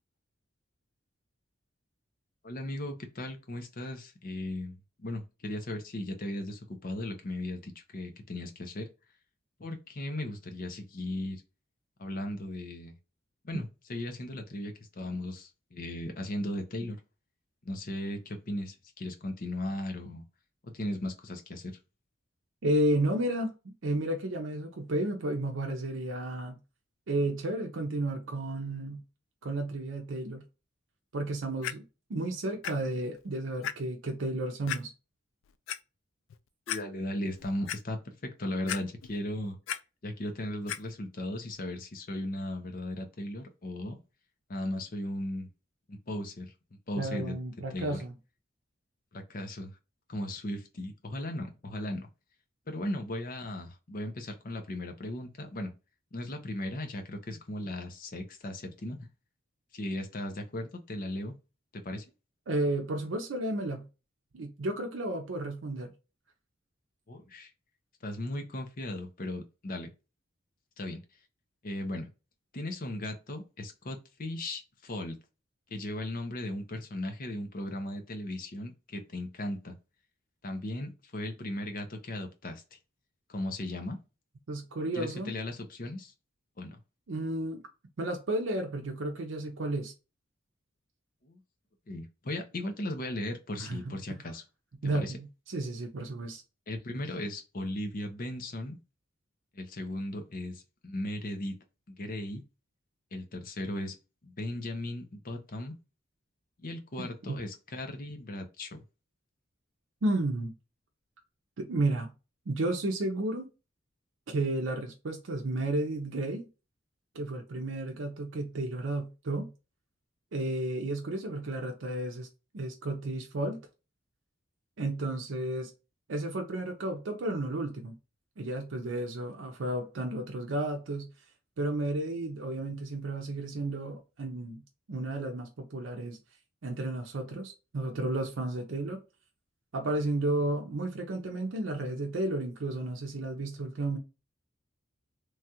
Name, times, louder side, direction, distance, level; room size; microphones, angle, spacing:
voice 1, 2.4-8.9 9.6-11.4 12.0-12.9 13.4-17.0 17.6-20.2 20.6-21.7 36.7-39.6 40.0-44.0 44.5-45.5 45.9-46.5 46.9-47.4 47.7-48.0 49.1-49.7 50.1-52.1 52.7-55.7 56.1-59.1 59.7-61.4 61.7-62.0 67.1-67.5 68.0-69.9 70.8-71.0 71.6-72.1 72.5-75.2 75.7-79.7 80.4-82.8 83.3-84.0 84.9-86.1 86.6-86.8 91.2-91.4 91.9-94.4 94.9-95.1 96.7-98.8 99.5-101.6 101.9-102.4 103.1-104.0 104.2-105.8 106.6-108.8, left 1 dB, 45° left, 0.7 m, -37 dB
voice 2, 22.6-23.5 23.8-26.6 27.1-29.0 29.4-30.4 31.1-34.9 47.0-48.1 62.5-63.9 64.3-65.9 84.5-85.3 87.1-87.6 88.0-89.9 93.6-94.0 94.8-96.4 107.0-107.4 110.0-110.5 111.6-112.1 112.5-113.5 114.3-116.5 117.1-119.5 120.3-122.3 122.5-123.6 124.8-125.7 126.1-128.0 128.4-131.1 131.6-134.6 134.9-136.2 136.6-139.0 139.7-144.0, right 1 dB, 75° right, 0.5 m, -32 dB
Clock, 31.6-31.7 32.6-32.7 33.2-33.3 33.6-33.7 34.7-34.8 35.4-35.8 36.3-36.4 36.7-36.8 37.3-37.8 38.7-39.2 39.5-39.8 40.7-40.8 41.5-41.6, left 10 dB, 80° left, 0.3 m, -34 dB
3.2 x 2.3 x 2.7 m
head